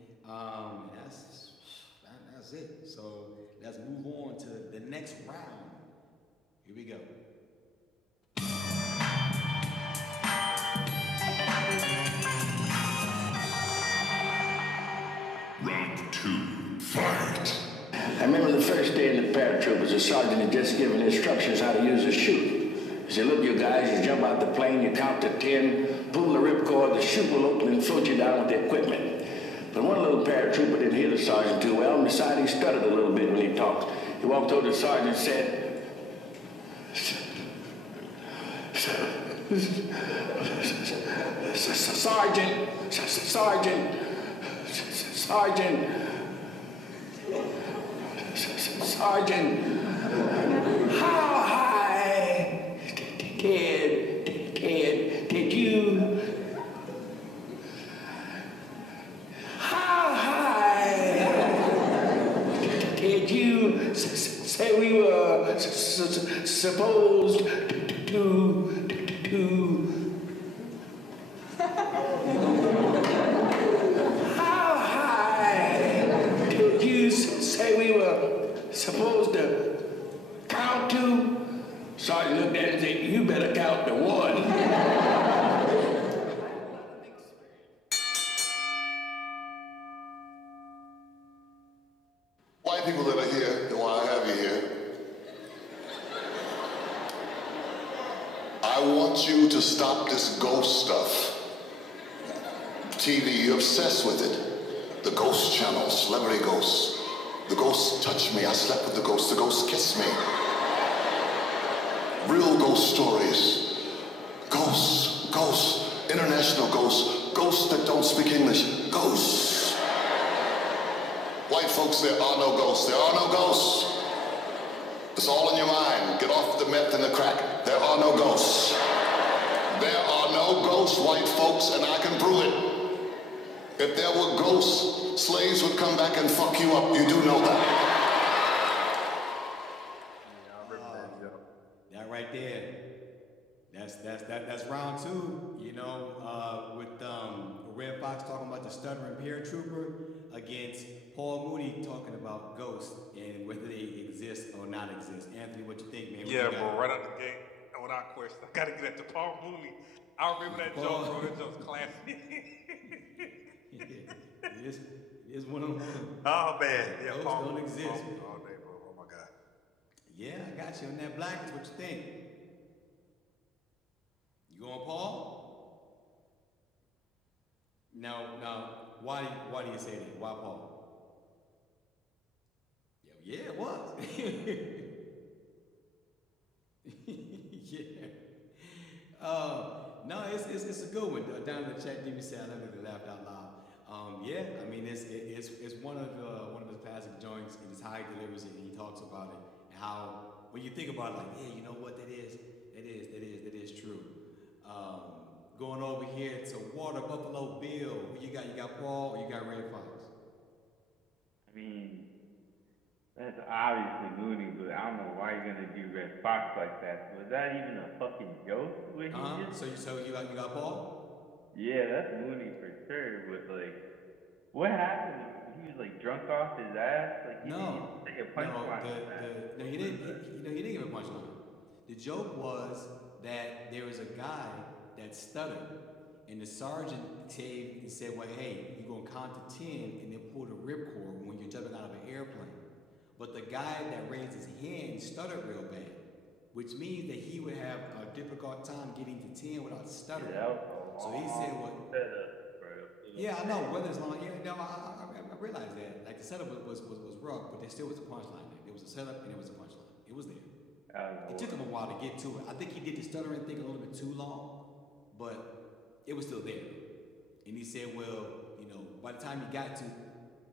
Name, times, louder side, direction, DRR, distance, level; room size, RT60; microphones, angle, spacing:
voice 1, 0.2-2.7 3.0-3.3 3.6-5.7 6.7-7.0 8.4-87.2 87.9-91.6 92.6-141.2 141.9-142.7 143.7-149.9 150.3-150.7 151.2-152.9 153.1-156.6 160.8-161.1 163.9-164.0 164.5-164.7 165.3-166.1 167.1-168.0 170.2-172.0 174.5-175.2 177.9-178.7 179.0-180.6 183.6-183.7 184.2-184.6 187.1-187.2 187.5-188.1 188.6-188.9 189.2-189.6 190.0-193.5 193.9-199.4 199.7-200.1 200.5-202.3 202.7-204.1 204.6-205.2 205.6-209.9 219.1-220.8 227.4-227.8 228.4-231.3 231.9-232.8 233.2-234.6 235.0-235.6 236.3-242.5 243.2-245.9 246.5-250.4 251.0-251.7 253.2-259.7 260.1-260.3 261.5-264.5 265.1-265.4 266.1-266.6 267.5-268.3 268.6-269.9, left 3 dB, 45° left, 2 dB, 0.9 m, -28 dB
voice 2, 140.3-141.4 156.2-157.4 157.7-163.3 163.8-164.2 164.4-164.5 165.8-169.3, left 11 dB, 75° left, 12 dB, 0.3 m, -36 dB
voice 3, 211.5-212.0 213.2-219.8 221.5-223.7 224.5-229.3 229.6-230.2 250.2-251.5 251.9-252.3 252.6-253.7 260.9-261.6, right 6 dB, 70° right, 6 dB, 0.4 m, -37 dB
7.9 x 3.7 x 6.7 m, 2.2 s
hypercardioid pair, 65°, 0 cm